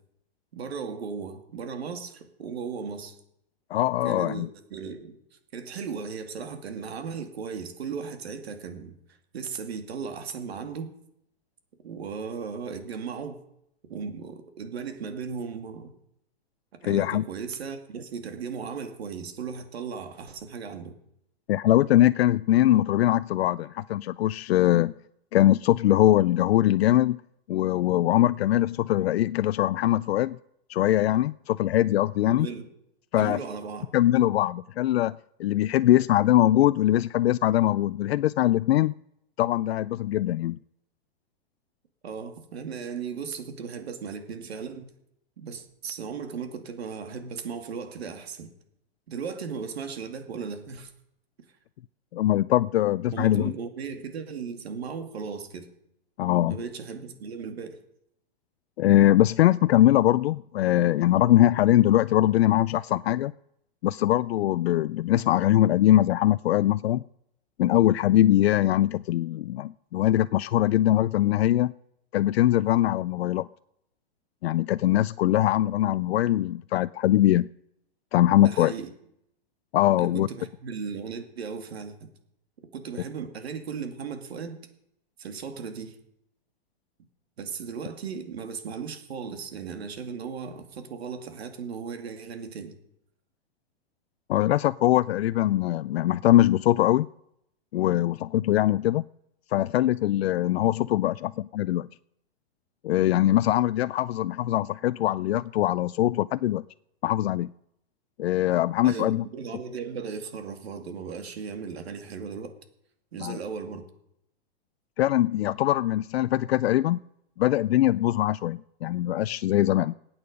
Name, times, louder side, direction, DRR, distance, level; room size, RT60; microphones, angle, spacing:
voice 1, 0.5-3.2 4.0-5.2 5.5-9.0 9.3-10.9 11.8-13.4 13.9-15.9 16.7-20.9 32.3-32.7 33.2-33.9 42.0-44.9 45.4-48.5 49.1-50.9 53.1-55.7 56.4-57.8 78.4-78.9 80.0-82.1 82.7-84.6 85.2-85.9 87.4-92.7 108.8-112.5 113.1-113.9, right 6 dB, 85° right, 7 dB, 2.6 m, -36 dB
voice 2, 3.7-4.5 16.8-17.2 21.5-24.9 25.3-27.2 27.5-30.4 30.7-32.5 33.1-33.4 33.9-38.9 39.4-40.6 52.1-53.5 56.2-56.6 58.8-63.3 63.8-67.0 67.6-71.7 72.1-73.5 74.4-77.5 78.1-78.7 79.7-80.3 94.3-97.1 97.7-99.0 99.5-101.9 102.8-106.6 107.0-107.5 108.2-109.2 113.2-113.4 115.0-117.0 117.4-120.0, left 13 dB, 80° left, 15 dB, 0.5 m, -22 dB
19.5 x 8.7 x 5.2 m, 0.76 s
supercardioid pair, 175°, 31 cm